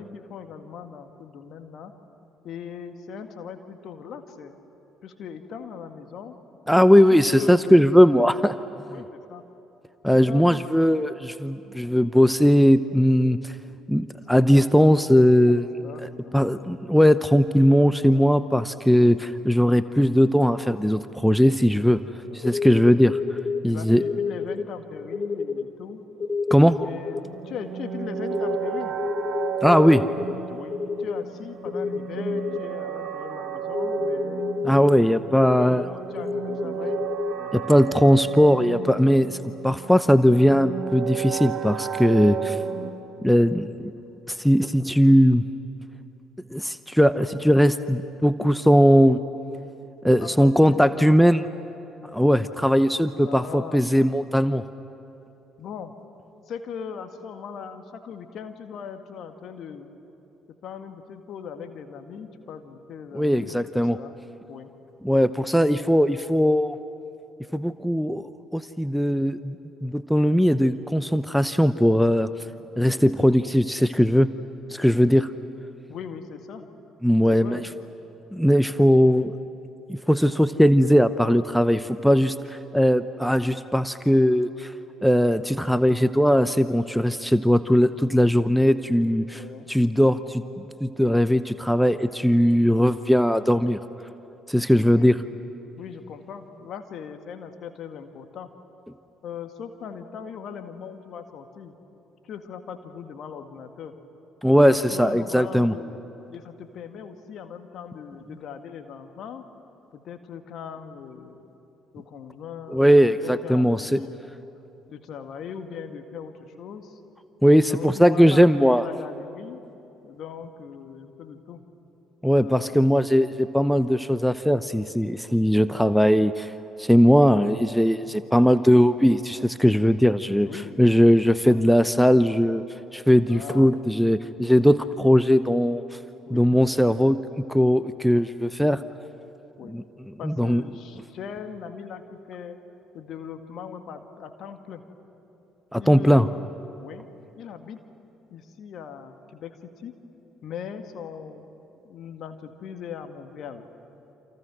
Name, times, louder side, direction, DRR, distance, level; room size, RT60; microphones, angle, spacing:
voice 1, 0.0-1.9 2.4-4.6 5.0-6.4 7.1-7.8 8.9-9.4 10.1-10.6 10.9-11.1 11.6-11.9 15.5-16.4 22.1-22.4 23.6-26.0 26.8-29.0 29.8-30.1 30.5-34.4 35.5-37.1 37.4-37.7 50.2-50.8 53.2-53.9 55.6-55.9 56.5-59.9 60.6-64.1 64.5-64.7 65.6-66.0 75.9-76.7 77.3-77.6 89.3-89.7 94.9-95.2 95.8-98.5 99.2-101.8 102.2-103.9 104.7-106.0 106.3-109.4 109.9-111.4 111.9-114.2 114.9-117.0 117.6-119.7 120.0-121.6 122.4-122.8 130.4-131.6 133.3-133.7 136.3-136.8 139.6-139.8 140.2-142.6 142.9-144.8 145.7-146.4 146.8-147.1 147.3-147.8 148.3-150.0 150.4-151.5 151.8-153.6, left 7 dB, 55° left, 7 dB, 1.9 m, -39 dB
voice 2, 6.7-8.5 10.0-13.5 13.9-15.7 16.0-22.0 22.3-23.2 23.6-24.0 26.5-26.8 29.6-30.0 34.6-35.9 37.5-39.4 39.6-42.6 43.2-43.9 44.3-45.5 46.5-49.2 50.0-51.4 52.1-54.6 63.1-64.0 65.0-66.8 67.5-69.5 69.8-72.3 72.8-74.3 74.7-75.3 77.0-77.6 78.3-79.3 79.9-84.7 85.0-89.4 89.7-93.8 94.5-95.2 104.4-105.7 112.7-114.0 117.4-118.8 122.2-126.5 126.8-130.5 130.8-132.6 132.9-135.8 136.3-137.2 137.5-138.8 139.7-139.8 140.2-140.6 145.7-146.3, equal, ahead, 13 dB, 0.8 m, -19 dB
sound 1, 22.2-23.7 24.0-24.6 25.0-25.6 26.2-27.2 28.3-30.3 30.7-31.2 31.7-32.7 33.7-35.0 35.3-35.8 36.2-37.3, left 5 dB, 35° left, 2.2 m, -29 dB
sound 2, 27.1-42.9, right 7 dB, 45° right, 2.3 m, -32 dB
28.5 x 27.0 x 6.2 m, 2.9 s
hypercardioid pair, 50°, 0 cm